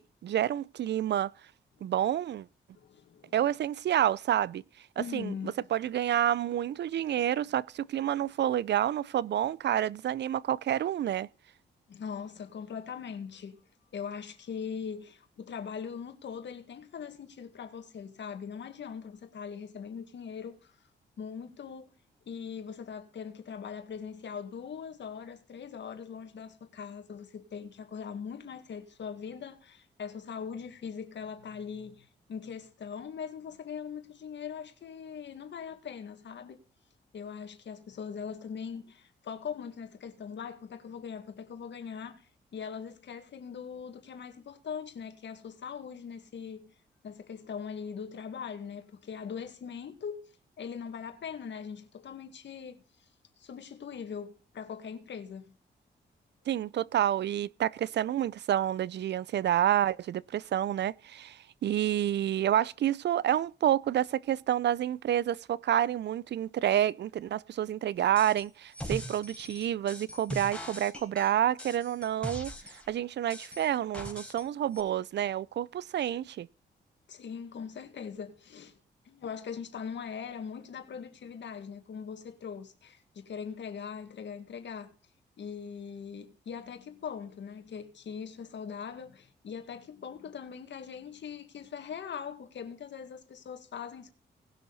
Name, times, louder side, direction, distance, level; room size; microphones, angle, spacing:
voice 1, 0.2-1.3 1.8-2.5 3.3-4.6 5.0-5.3 5.7-11.3 56.5-76.5, right 11 dB, 65° right, 0.4 m, -29 dB
voice 2, 2.8-3.3 5.0-5.6 8.1-8.3 11.9-13.6 13.9-20.7 21.2-21.9 22.3-36.6 37.1-46.7 47.0-50.3 50.6-52.8 53.4-55.5 77.1-78.8 79.1-85.0 85.4-94.1, left 7 dB, 70° left, 1.9 m, -41 dB
sound 1, 68.2-68.5 68.7-72.9 73.3-74.5 74.7-74.8, equal, 5° left, 4.0 m, -40 dB
18.5 x 6.3 x 4.0 m
cardioid pair, 65°, 20 cm